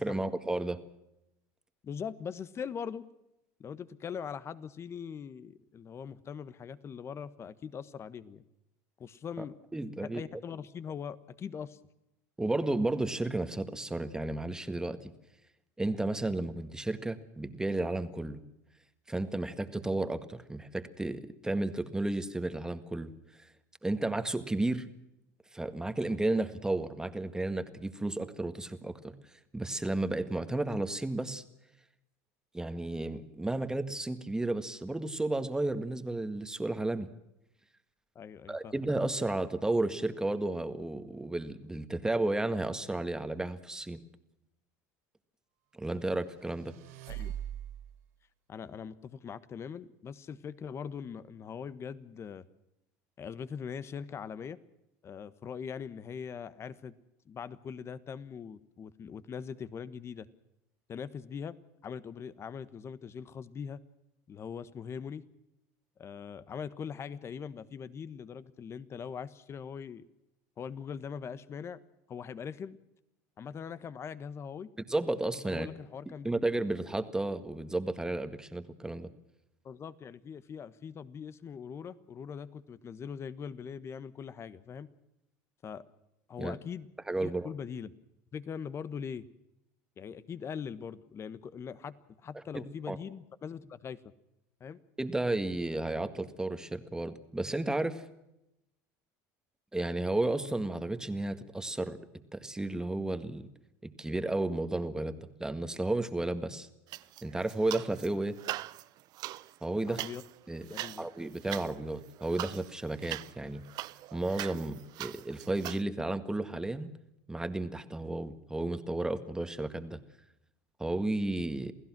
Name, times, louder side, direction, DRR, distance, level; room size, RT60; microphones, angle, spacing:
voice 1, 0.0-0.8 9.7-10.2 12.4-15.1 15.8-18.4 19.1-23.1 23.8-24.9 25.5-29.1 29.5-31.4 32.5-37.1 38.5-44.0 45.8-46.7 74.9-75.7 76.2-79.1 86.4-86.6 87.1-87.5 92.9-93.0 95.0-98.0 99.7-102.0 102.3-103.5 103.8-106.7 107.2-108.4 109.6-110.1 110.5-110.7 111.0-113.6 114.1-116.9 117.3-120.0 120.8-121.7, right 2 dB, 10° right, 9 dB, 1.8 m, -33 dB
voice 2, 1.8-3.1 3.6-8.4 9.0-9.5 10.0-11.8 38.1-38.8 47.1-47.3 48.5-52.4 53.2-54.6 55.0-56.9 57.2-60.3 60.9-61.5 61.8-63.8 64.3-65.2 66.0-70.0 70.6-71.8 72.1-72.8 73.4-74.7 75.4-76.3 79.6-84.9 85.6-85.8 86.3-86.9 87.2-87.9 88.3-89.2 90.0-92.0 92.2-94.0 94.6-94.8 109.9-110.2 110.7-111.1, left 7 dB, 35° left, 15 dB, 1.4 m, -41 dB
sound 1, 46.2-48.0, right 11 dB, 85° right, 5.5 m, -41 dB
sound 2, 106.9-108.1 108.4-115.8, right 16 dB, 55° right, 0.7 m, -42 dB
28.5 x 16.5 x 6.1 m, 0.87 s
supercardioid pair, 110°, 8 cm